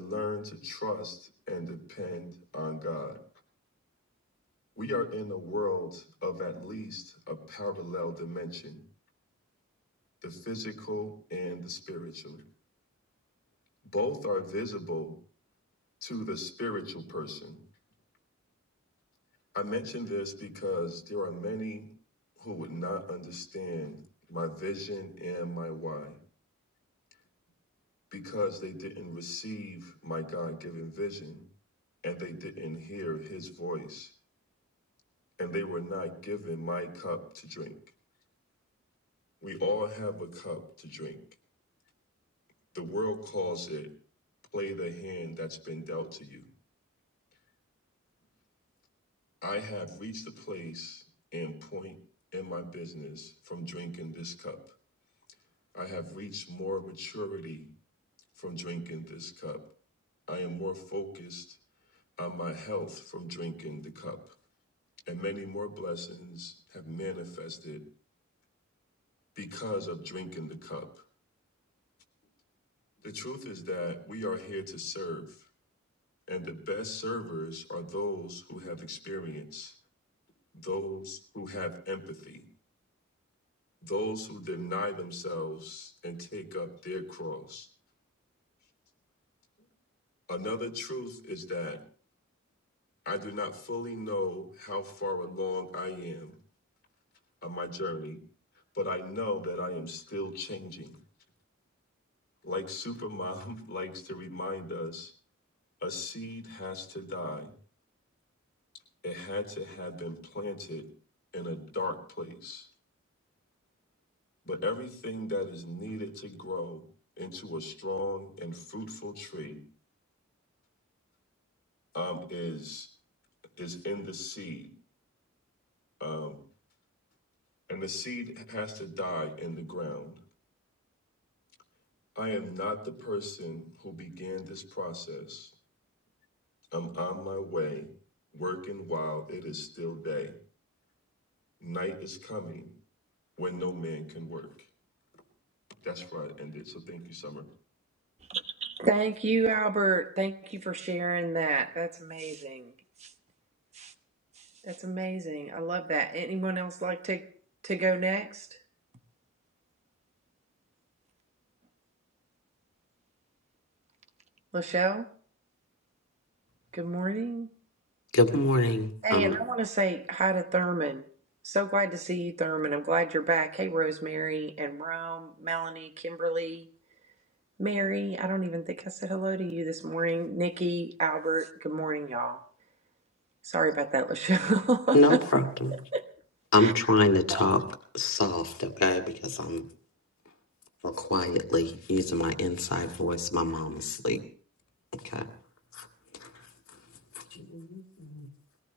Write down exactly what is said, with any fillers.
Learn to trust and depend on God. We are in a world of at least a parallel dimension, the physical and the spiritual. Both are visible to the spiritual person. I mention this because there are many who would not understand my vision and my why, because they didn't receive my God-given vision and they didn't hear his voice, and they were not given my cup to drink. We all have a cup to drink. The world calls it, play the hand that's been dealt to you. I have reached a place and point in my business from drinking this cup. I have reached more maturity from drinking this cup. I am more focused on my health from drinking the cup. And many more blessings have manifested because of drinking the cup. The truth is that we are here to serve, and the best servers are those who have experience, those who have empathy, those who deny themselves and take up their cross. Another truth is that I do not fully know how far along I am on my journey, but I know that I am still changing. Like Supermom likes to remind us, a seed has to die. It had to have been planted in a dark place. But everything that is needed to grow into a strong and fruitful tree um, is, is in the seed. Um, and the seed has to die in the ground. I am not the person who began this process. I'm on my way, working while it is still day. Night is coming when no man can work. That's where I ended, so thank you, Summer. Thank you, Albert. Thank you for sharing that. That's amazing. That's amazing. I love that. Anyone else like to, to go next? Lachelle? Good morning. Good morning. Hey, and I Um, want to say hi to Thurman. So glad to see you, Thurman. I'm glad you're back. Hey, Rosemary and Rome, Melanie, Kimberly, Mary. I don't even think I said hello to you this morning. Nikki, Albert. Good morning, y'all. Sorry about that, no Lachelle. problem. I'm trying to talk soft, okay, because I'm or quietly using my inside voice. My mom is asleep. Okay.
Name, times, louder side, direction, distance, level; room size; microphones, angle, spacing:
voice 1, 0.0-3.2 4.8-8.8 10.2-12.4 13.8-15.2 16.0-17.6 19.5-21.9 22.4-24.0 24.3-26.2 28.1-31.4 32.0-34.1 35.4-37.8 39.4-41.2 42.7-43.9 44.5-46.5 49.4-51.0 51.3-52.0 52.3-54.6 55.7-57.7 58.4-59.6 60.3-61.6 62.2-64.2 65.1-67.8 69.4-70.9 73.0-75.3 76.3-79.7 80.5-82.4 83.8-87.7 90.3-91.8 93.1-96.3 97.4-98.2 98.7-101.0 102.4-105.1 105.8-107.5 109.0-110.9 111.3-112.7 114.4-116.8 117.2-119.6 121.9-122.9 123.6-124.7 126.0-126.4 127.7-130.2 132.2-135.5 136.7-137.9 138.3-140.4 141.6-142.7 143.4-144.5 145.8-147.5, left 1 dB, 45° left, 3.7 m, -36 dB
voice 2, 148.3-152.7 153.0-153.1 153.8-153.9 154.6-157.2 157.6-158.5 164.5-165.1 166.7-167.5 169.0-171.0 171.4-176.6 177.6-182.4 183.4-185.2 185.9-186.1 186.6-186.7 187.3-187.4, right 2 dB, 30° right, 1.1 m, -29 dB
voice 3, 168.1-169.3 184.9-185.8 186.5-187.6 187.9-189.7 190.8-194.2 194.9-195.3 195.7-195.9 196.2-196.3 197.2-198.3, left 2 dB, 90° left, 2.0 m, -26 dB
23.0 x 18.0 x 3.2 m
head